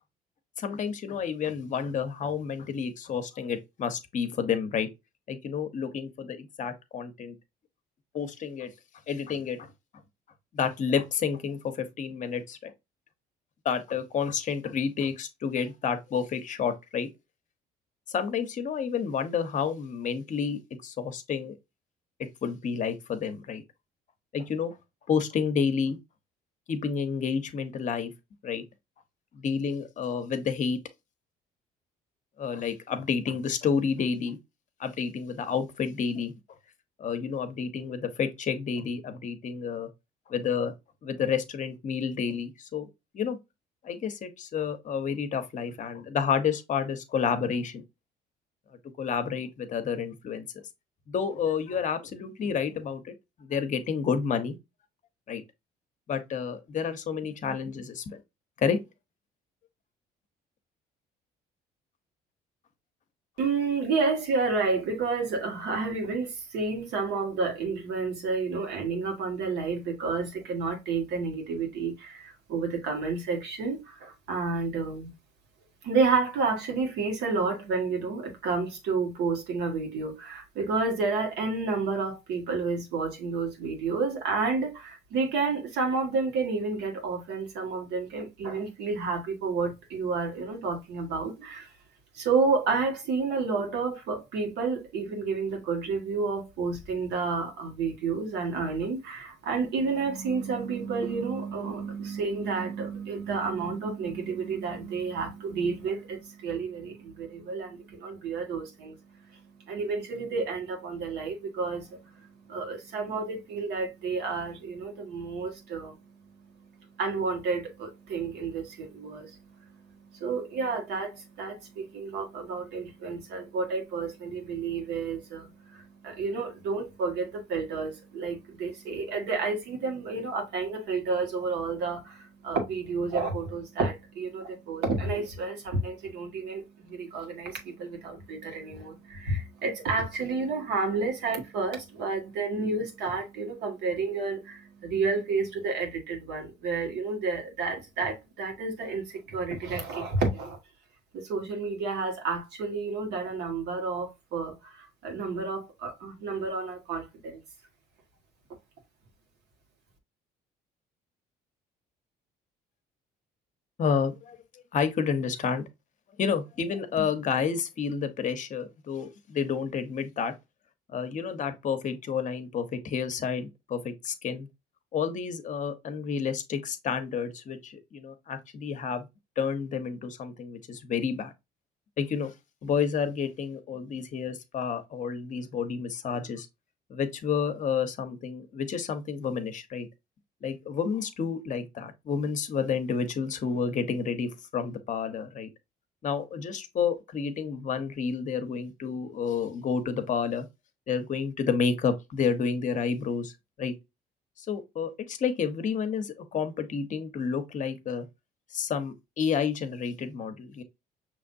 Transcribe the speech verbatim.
Sometimes, you know, I even wonder how mentally exhausting it must be for them, right? Like, you know, looking for the exact content, posting it, editing it, that lip syncing for fifteen minutes, right? That uh, constant retakes to get that perfect shot, right? Sometimes, you know, I even wonder how mentally exhausting it would be like for them, right? Like, you know, posting daily, keeping engagement alive, right? Dealing uh, with the hate, uh, like updating the story daily, updating with the outfit daily, uh, you know, updating with the fit check daily, updating uh, with the with the restaurant meal daily. So, you know, I guess it's a, a very tough life, and the hardest part is collaboration, uh, to collaborate with other influencers. Though uh, you are absolutely right about it, they're getting good money, right? But uh, there are so many challenges as well. Correct? Mm, yes, you are right because uh, I have even seen some of the influencer, you know, ending up on their life because they cannot take the negativity over the comment section, and um, they have to actually face a lot when you know it comes to posting a video because there are n number of people who is watching those videos, and they can some of them can even get offended, some of them can even feel happy for what you are you know talking about. So I have seen a lot of uh, people even giving the good review of posting the uh, videos and earning, and even I've seen some people, you know, uh, saying that uh, the amount of negativity that they have to deal with is really very unbearable, and they cannot bear those things, and eventually they end up on their life because uh, somehow they feel that they are, you know, the most uh, unwanted uh, thing in this universe. So yeah, that's that's speaking of about influencers. What I personally believe is, uh, uh, you know, don't forget the filters. Like they say, and they, I see them, you know, applying the filters over all the uh, videos and photos that you know they post. And I swear, sometimes they don't even recognize people without filter anymore. It's actually you know harmless at first, but then you start you know comparing your real face to the edited one, where you know there that's that that is the insecurity that kicks in. The social media has actually you know done a number of uh, a number of uh, uh, number on our confidence. Uh, I could understand. You know, even uh, guys feel the pressure, though they don't admit that. Uh, you know, that perfect jawline, perfect hairstyle, perfect skin, all these uh, unrealistic standards, which, you know, actually have turned them into something which is very bad. Like, you know, boys are getting all these hair spa, all these body massages, which were uh, something, which is something womanish, right? Like, women's do like that. Women's were the individuals who were getting ready from the parlor, right? Now, just for creating one reel, they are going to uh, go to the parlor, they're going to the makeup, they're doing their eyebrows, right? So uh, it's like everyone is competing to look like uh, some A I generated model.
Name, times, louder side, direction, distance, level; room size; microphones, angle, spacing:
voice 1, 0.6-4.9 5.3-7.3 8.1-8.7 9.1-9.7 10.5-12.7 13.6-17.1 18.1-21.5 22.4-23.6 24.3-24.7 25.1-26.0 26.7-28.1 28.4-28.6 29.3-30.8 32.4-34.4 34.8-36.3 37.0-39.9 40.3-40.7 41.0-42.9 43.1-43.4 43.8-47.8 49.0-50.6 51.1-53.1 53.4-54.6 55.3-55.4 56.1-58.2 58.6-58.8 163.8-164.4 164.7-165.7 166.2-170.3 170.9-174.5 174.9-179.1 179.4-181.3 182.0-182.3 182.6-186.5 186.9-189.9 190.4-195.5 196.0-200.4 200.9-203.3 203.6-203.7 204.4-208.1 208.5-210.6, left 6 dB, 45° left, 0.9 m, -30 dB
voice 2, 63.4-75.1 75.8-91.7 92.1-150.6 151.1-157.4, right 4 dB, 80° right, 1.7 m, -30 dB
5.7 x 3.1 x 2.6 m
cardioid pair, 110°, 17 cm